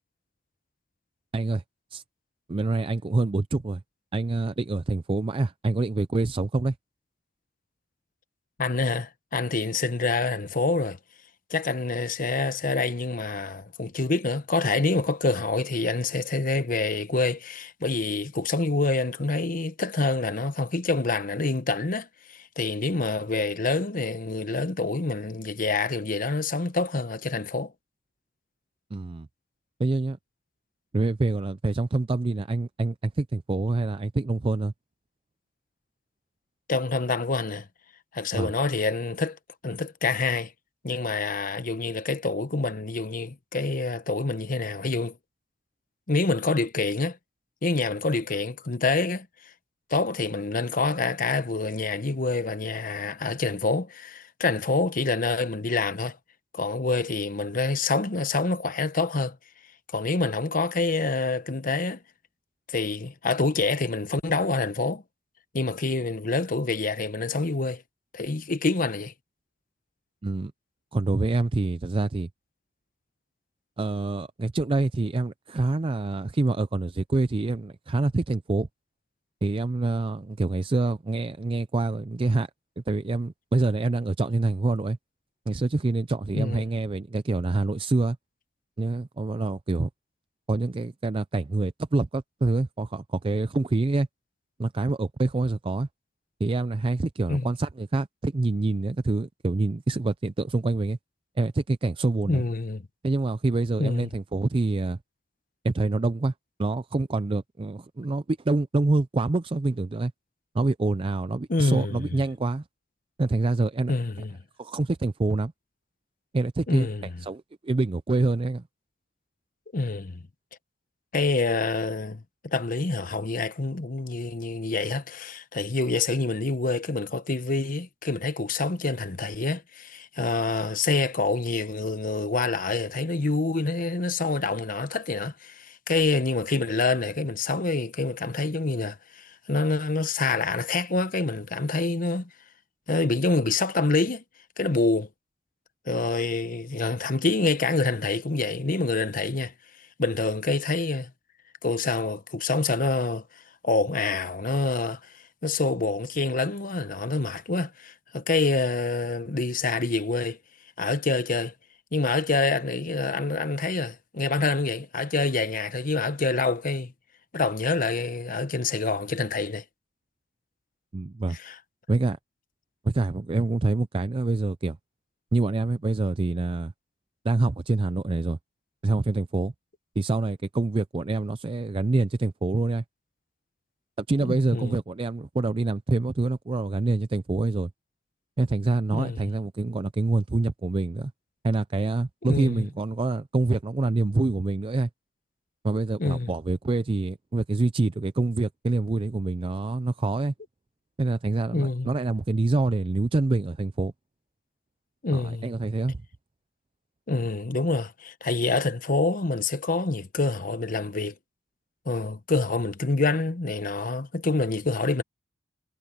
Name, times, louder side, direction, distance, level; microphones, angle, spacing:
voice 1, 2.5-3.8 4.1-6.8 28.9-29.3 29.8-30.2 30.9-34.7 38.3-38.5 70.2-70.5 70.9-72.3 73.8-78.7 79.4-82.5 82.8-85.0 85.5-88.2 88.8-89.9 90.5-94.1 94.6-95.9 96.4-101.0 101.4-102.4 103.0-105.0 105.6-106.3 106.6-110.1 110.5-112.6 113.2-113.9 114.6-115.5 116.3-116.9 117.2-118.6 170.9-171.4 171.9-172.2 172.8-174.8 175.3-176.7 177.2-178.4 178.8-179.5 180.0-182.8 184.1-187.7 188.4-191.1 191.4-194.9 195.6-200.3 201.0-203.9 205.1-206.0, right 2 dB, 30° right, 0.4 m, -26 dB
voice 2, 8.6-11.0 11.5-27.7 36.7-37.7 38.1-39.4 39.6-40.5 40.8-45.2 46.1-47.2 47.6-49.3 49.9-56.2 56.5-59.4 59.9-62.0 62.7-65.0 65.5-67.8 68.1-69.1 86.3-86.6 97.3-97.5 102.3-102.8 103.8-104.1 111.5-112.0 113.9-114.4 116.7-117.1 119.7-120.2 121.1-142.3 142.9-144.2 144.6-145.1 145.8-149.5 150.0-151.1 151.6-153.2 153.6-160.4 160.8-161.5 161.9-166.9 167.3-169.6 171.3-171.6 184.2-184.7 188.9-189.3 192.2-192.7 196.0-196.3 201.5-201.9 205.0-205.5 207.1-211.1 211.9-215.0, left 3 dB, 50° left, 0.9 m, -26 dB
head